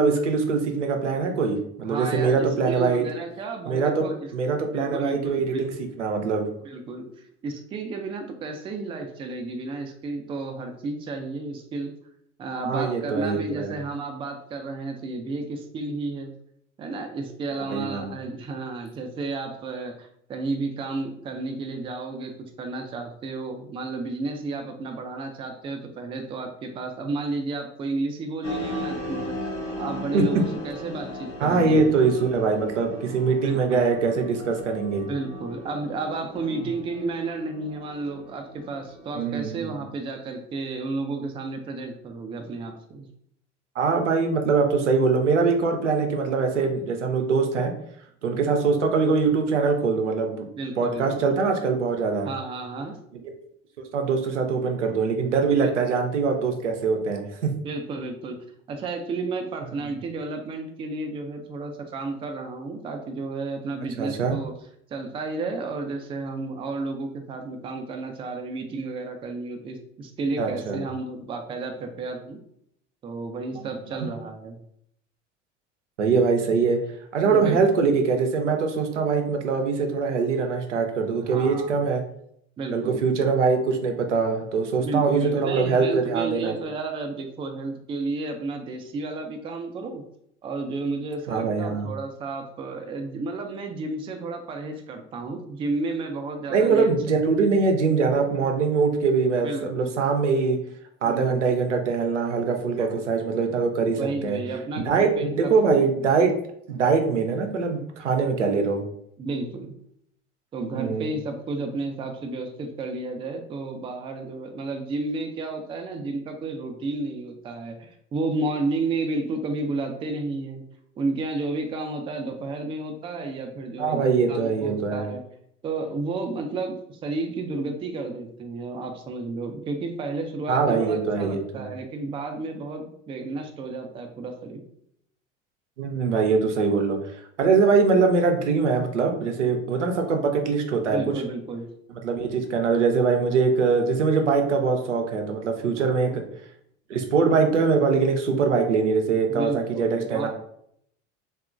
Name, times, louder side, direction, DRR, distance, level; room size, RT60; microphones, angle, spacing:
voice 1, 0.0-3.1 3.7-4.1 4.3-5.7 6.0-6.4 12.6-13.7 17.7-18.1 30.1-30.2 31.4-35.0 39.1-39.8 43.8-47.7 48.2-50.5 50.8-52.3 53.9-57.5 59.8-59.9 64.0-64.4 70.4-70.8 76.0-76.8 77.1-82.0 82.7-86.5 91.3-91.9 96.5-100.6 101.0-104.4 104.8-106.3 106.7-108.8 110.7-111.1 123.8-125.1 130.5-131.7 135.8-137.0 137.4-141.0 142.0-146.2 146.9-150.3, right 4 dB, 90° right, 4 dB, 0.5 m, -23 dB
voice 2, 1.9-4.3 4.7-5.6 6.6-7.1 7.4-11.9 12.4-16.3 16.8-22.3 22.6-29.3 29.7-32.1 33.4-33.9 35.1-43.1 50.5-51.2 52.2-52.9 55.5-55.7 57.6-58.4 58.7-64.5 64.9-72.4 73.0-74.6 77.3-77.6 81.2-81.8 82.6-83.0 84.8-90.0 90.4-96.9 99.4-99.9 101.0-101.5 102.8-103.0 103.9-105.5 109.2-109.7 110.5-120.6 121.0-125.2 125.6-134.7 140.9-141.7 145.8-146.2 149.3-150.3, right 3 dB, 15° right, 4 dB, 0.3 m, -32 dB
sound 1, 28.4-39.2, left 1 dB, 85° left, 0.8 m, -37 dB
2.8 x 2.3 x 2.4 m, 0.71 s
figure-of-eight pair, 70°, 35 cm